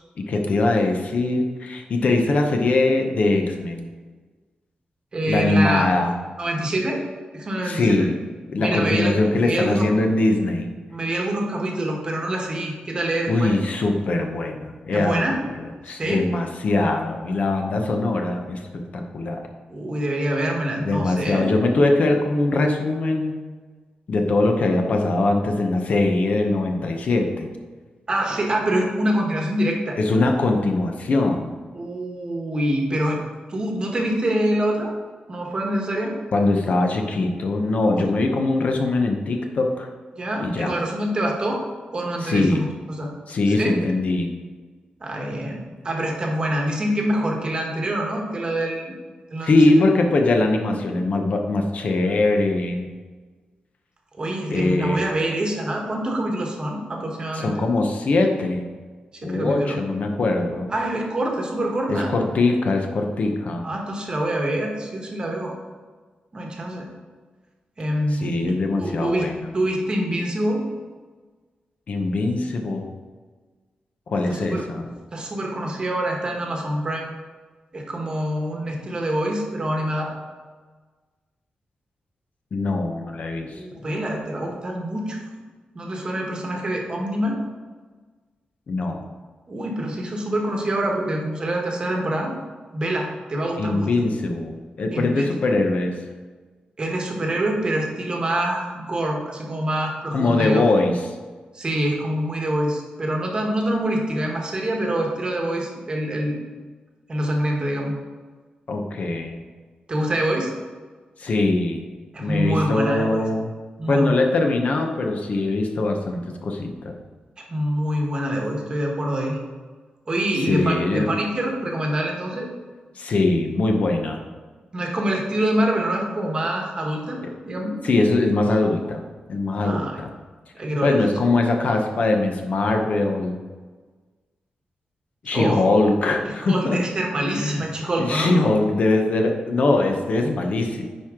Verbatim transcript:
¿Y qué te iba a decir? ¿Y te viste la serie de X-Men? La Eh, la animada. noventa y siete, X-Men noventa y siete. Sí, la Mira, me vi, el- continuación que le me vi están algunos, haciendo en Disney. me vi algunos capítulos, pero no la seguí. ¿Qué tal es? Uy, ¿Buena? súper buena. ¿Es Eh, buena? bueno, ¿Sí? demasiado. Y la banda sonora, espectacular. Uy, debería vérmela Demasiado. entonces. Yo me tuve que ver como un resumen de todo lo que había pasado antes en la serie del noventa y siete. Ah, sí, ah, pero es una continuación directa. Es una continuación. Uy, pero ¿tú no te viste la otra? ¿No fue necesario? Cuando estaba chiquito, no, yo me vi como un resumen en TikTok ¿Ya? y ¿Y con el ya. resumen te bastó? ¿O no entendiste Sí, muchas cosas? sí, sí ¿Sí? entendí. Ah, bien. Ah, pero esta es buena. Dicen que es mejor que la anterior, ¿o no? Que la del, del Sí, noventa y siete. porque pues ya la animación es más, ba- más chévere. Oye, eh, la voy a eh, ver esa. ¿Ah? ¿Cuántos capítulos son Son aproximadamente? como siete Siete u capítulos. ocho, no me acuerdo. Ah, es, es corta, es súper Es corta. cortica, es cortica. Ah, entonces la voy a ver. Sí o sí la veo. No hay chance. Em, Sí, es ¿tú, tú demasiado vis- buena. tú viste Invincible? Invincible, ¿cuál Está es súper, esa? está súper conocida ahora. Está en Amazon Prime. Es como un estilo de Voice, pero animada. No, no la he visto. Uh, vela, te va a gustar mucho. ¿No te suena el personaje de Omniman? No. Uy, pero se hizo súper conocida ahora porque como salió la tercera temporada, vela, te va a gustar mucho. Invincible. El pero es de Invincible. superhéroes. Es de superhéroes, pero estilo más gore, así como más Como profunda, The digamos. Voice. Sí, es como muy The Voice, pero no tan, no tan humorística, es más seria, pero estilo The Voice el, el- en lo sangrienta, digamos. Ok. ¿Te gusta The Voice? Sí, Es me he muy buena The Voice. visto, pues Muy no la he buena. terminado, pero sí he visto bastantes cositas. Es muy buena The Voice, estoy de acuerdo ahí. Oye, ¿y The, Pan- Sí, The Punisher, recomendable entonces? sí, muy buena. No es como el estilo de Marvel, ¿no? Es como más adulta, digamos. Sí, eso es más adulta, es más Ah, adulta. la quiero ver Pues no es entonces. como esa caspa de Miss Marvel, Oh, She-Hulk. She-Hulk debe ser malísima, She-Hulk, ¿o ¿no? She-Hulk debe ser, no, este es malísimo.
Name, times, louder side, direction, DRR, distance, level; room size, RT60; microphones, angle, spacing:
voice 1, 0.3-3.9 5.3-6.1 7.6-8.2 8.5-10.7 13.3-15.3 15.8-18.6 18.9-19.4 20.8-23.4 24.1-27.5 30.0-31.5 36.3-39.9 40.4-40.8 42.2-42.7 43.3-44.3 49.4-52.9 54.5-55.0 57.3-58.6 59.2-60.7 61.9-63.6 68.1-69.5 71.9-72.9 74.1-74.9 82.5-83.9 88.7-89.0 93.6-95.9 100.1-101.1 108.7-109.4 111.2-111.9 112.2-113.5 113.9-116.9 120.5-121.1 123.0-124.2 127.8-129.0 129.3-130.1 130.8-133.4 135.2-136.8 137.4-137.6 138.0-140.8, left 2 dB, 50° left, 3 dB, 0.8 m, -22 dB
voice 2, 5.1-5.9 6.4-7.0 7.3-8.1 8.6-9.2 9.4-9.9 10.9-13.6 14.9-15.4 15.9-16.3 19.7-21.5 28.1-30.0 31.7-33.2 33.5-34.9 35.3-36.2 38.0-38.1 40.2-41.6 41.9-43.1 43.5-43.7 45.0-48.9 49.3-49.5 54.2-57.7 59.1-59.8 60.7-62.1 63.6-65.5 66.3-66.9 67.8-68.3 68.8-69.3 69.5-70.7 74.3-74.6 75.1-77.1 77.7-80.1 83.5-85.2 85.7-87.4 89.5-92.3 92.7-93.9 94.9-95.3 96.8-100.7 101.5-106.4 107.1-107.9 109.9-110.5 112.1-113.3 113.8-114.2 117.5-119.4 120.1-122.5 124.7-127.8 129.6-130.0 130.5-131.0 135.3-135.6 136.2-138.4, right 1 dB, 30° right, 1 dB, 1.2 m, -25 dB
9.5 x 4.6 x 3.7 m, 1.4 s
wide cardioid pair, 160°, 3 cm